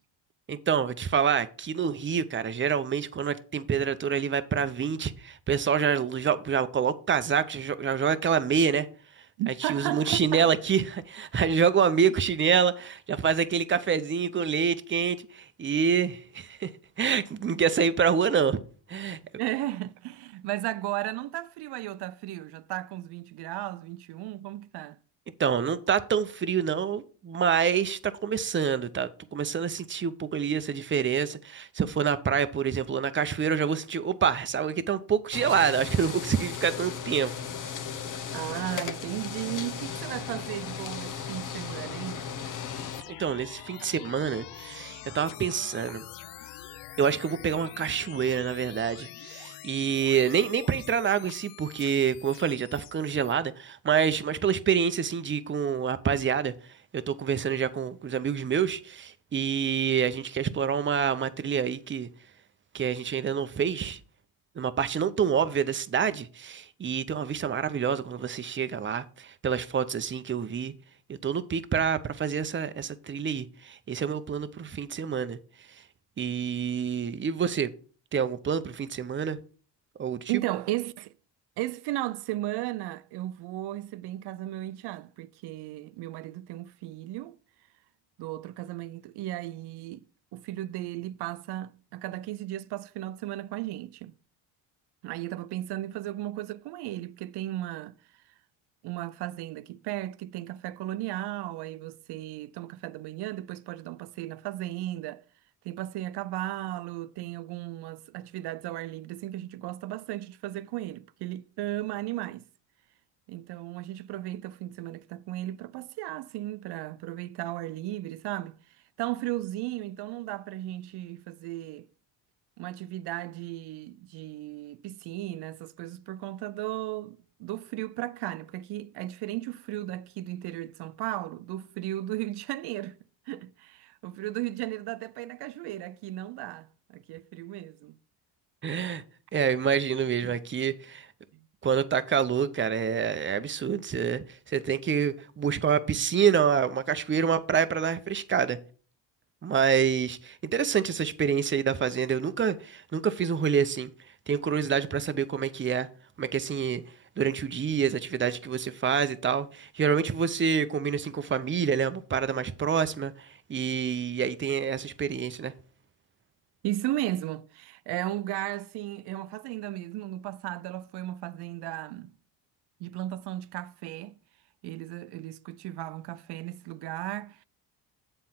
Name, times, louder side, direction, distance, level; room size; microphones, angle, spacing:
voice 1, 0.5-8.9 9.6-16.7 17.0-18.6 18.9-19.2 25.4-37.3 43.1-46.0 47.0-56.5 56.9-62.1 62.7-64.0 64.6-70.7 71.1-75.4 76.2-77.7 78.1-79.4 80.0-80.3 138.6-139.0 139.3-141.1 141.6-148.6 149.4-153.9 154.3-155.9 156.2-156.8 157.2-165.5, right 7 dB, 25° right, 0.7 m, -27 dB
voice 2, 9.4-10.5 19.4-25.0 38.3-42.3 80.3-81.1 81.6-87.4 88.2-90.0 90.3-94.1 95.0-98.0 98.8-105.2 105.6-112.5 113.3-118.6 119.0-121.9 122.6-133.0 133.3-138.0 141.3-141.5 166.6-172.1 172.8-174.2 174.6-177.4, right 15 dB, 65° right, 0.6 m, -35 dB
sound 1, 35.3-43.0, left 7 dB, 45° left, 1.0 m, -36 dB
sound 2, 42.4-53.3, left 13 dB, 70° left, 0.6 m, -45 dB
7.6 x 4.4 x 5.8 m
cardioid pair, 95°, 44 cm